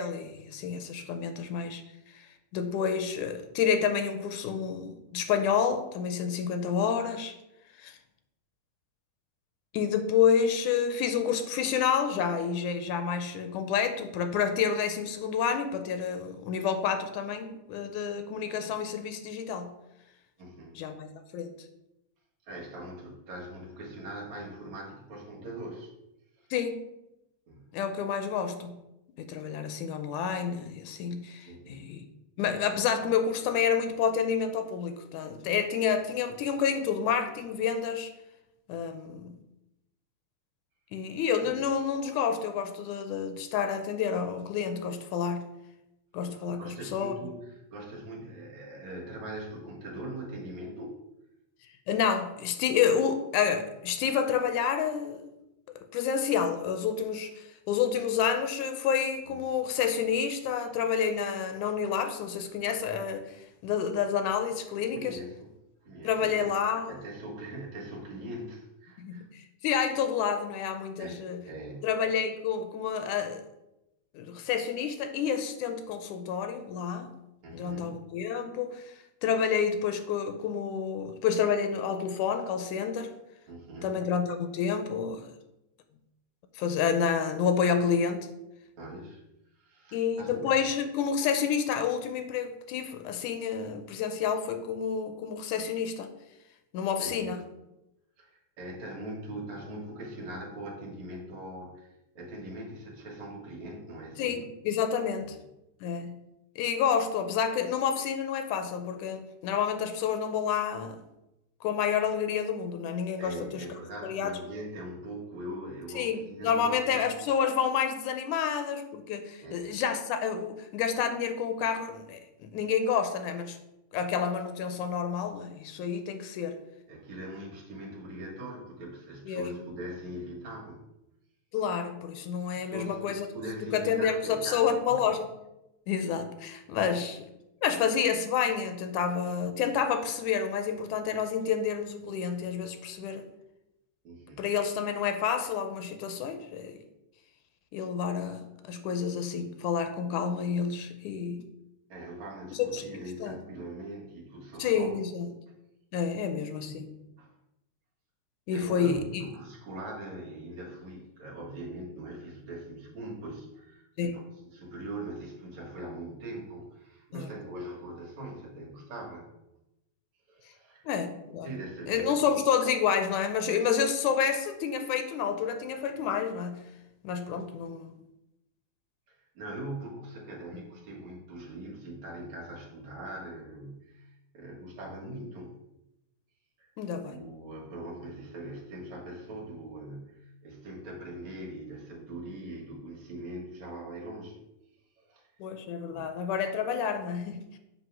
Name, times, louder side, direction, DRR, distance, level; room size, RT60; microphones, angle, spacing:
voice 1, 0.0-1.8 2.1-2.3 2.5-7.3 7.8-8.0 9.7-19.8 20.8-21.5 26.5-26.8 27.7-28.8 29.2-32.0 32.4-38.1 38.7-39.4 40.9-45.5 46.1-47.1 51.9-55.2 55.8-65.2 66.0-66.9 69.0-71.4 71.8-73.4 74.1-77.1 77.5-78.9 79.2-83.1 83.8-85.3 86.6-88.3 89.9-96.1 96.7-97.4 104.2-105.4 105.8-106.2 106.6-111.0 111.6-113.7 114.0-114.4 116.0-123.6 123.9-126.6 129.3-129.5 131.5-133.3 133.6-135.3 135.9-137.3 137.6-143.3 144.4-146.8 147.7-151.5 152.5-153.4 154.6-155.3 155.9-156.9 158.5-159.2 164.0-164.1 167.1-167.3 170.9-171.5 171.9-176.7 177.0-177.9 186.8-187.2 195.4-197.5, left 7 dB, 85° left, 7 dB, 2.0 m, -29 dB
voice 2, 18.3-18.7 20.4-20.8 22.5-25.9 26.4-26.5 27.5-27.7 31.4-31.9 41.4-41.5 46.6-51.0 59.3-59.4 64.9-65.5 65.8-66.5 66.9-69.3 71.0-71.9 77.4-78.0 83.5-84.0 88.8-89.2 89.6-90.5 97.0-97.3 98.2-104.5 105.2-105.3 113.2-117.0 119.4-119.8 126.9-130.8 132.5-135.1 136.8-136.9 144.0-144.5 151.9-154.9 156.6-157.3 158.5-169.3 170.3-170.9 171.4-172.3 179.1-185.5 186.6-186.7 187.1-194.4 195.0-195.2 195.9-196.1, right 1 dB, 65° right, -3 dB, 2.7 m, -41 dB
7.7 x 2.8 x 6.0 m, 0.89 s
omnidirectional pair, 3.5 m